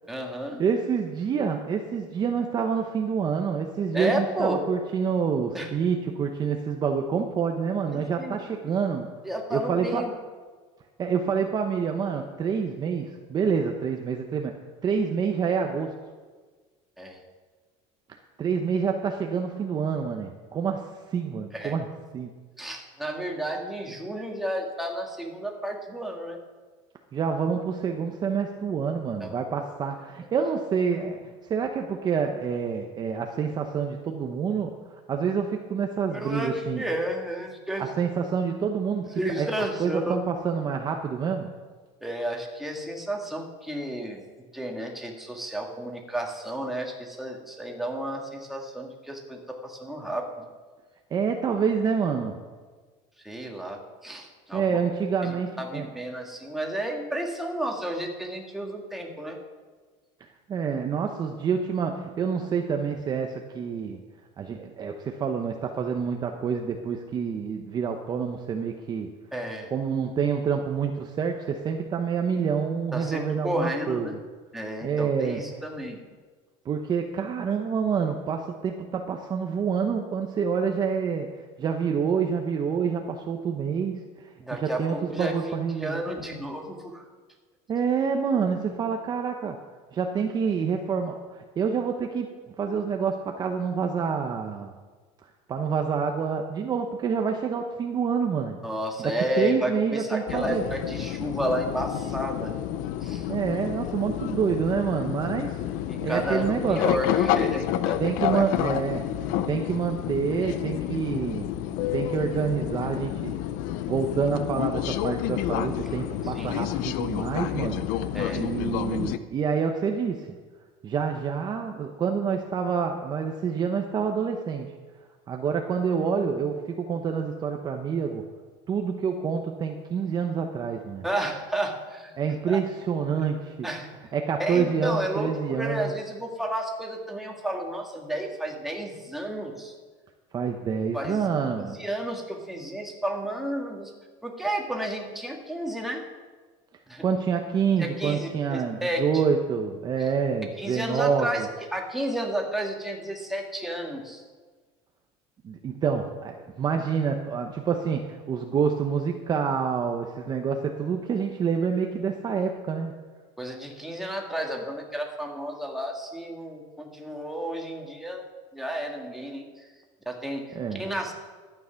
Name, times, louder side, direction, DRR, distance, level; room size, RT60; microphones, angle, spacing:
voice 1, 0.1-0.6 3.9-4.6 5.5-5.7 7.9-8.7 9.2-10.1 17.0-17.2 21.5-21.8 22.6-26.4 29.2-29.5 36.1-37.9 39.2-40.2 42.0-44.2 44.5-50.5 53.2-54.8 55.2-59.4 69.3-69.7 72.9-74.2 74.5-76.0 84.4-87.1 98.6-102.5 103.0-103.3 105.9-108.0 108.3-108.4 116.2-116.7 118.1-118.4 131.0-132.2 132.5-132.6 133.6-133.9 134.4-139.8 140.9-141.2 141.6-143.9 144.2-146.0 146.9-147.0 147.8-149.0 150.0-150.1 150.6-151.5 151.7-154.2 163.4-168.2 168.5-169.7 170.1-171.1, right 1 dB, ahead, 0 dB, 1.9 m, -32 dB
voice 2, 0.6-9.2 9.5-10.1 11.0-14.6 14.8-15.9 18.4-21.9 22.1-22.3 27.1-34.7 35.1-36.8 37.8-39.5 39.8-41.5 51.1-52.4 54.5-55.9 60.2-64.0 64.4-69.1 69.7-74.2 74.8-75.4 76.6-81.3 81.6-84.0 84.5-86.0 87.7-89.6 89.9-92.3 92.6-94.7 95.5-98.6 99.0-100.6 103.3-105.6 106.0-106.8 108.0-109.1 109.5-111.5 111.9-113.3 113.8-120.4 120.8-124.7 125.3-128.3 128.7-131.1 132.2-133.7 134.1-135.9 140.3-141.8 147.0-151.5 155.4-162.9 170.5-170.8, right 6 dB, 30° right, 4 dB, 0.8 m, -27 dB
sound 1, 100.3-119.2, left 11 dB, 70° left, 0.7 m, -29 dB
12.5 x 9.2 x 5.8 m, 1.4 s
cardioid pair, 140°, 14 cm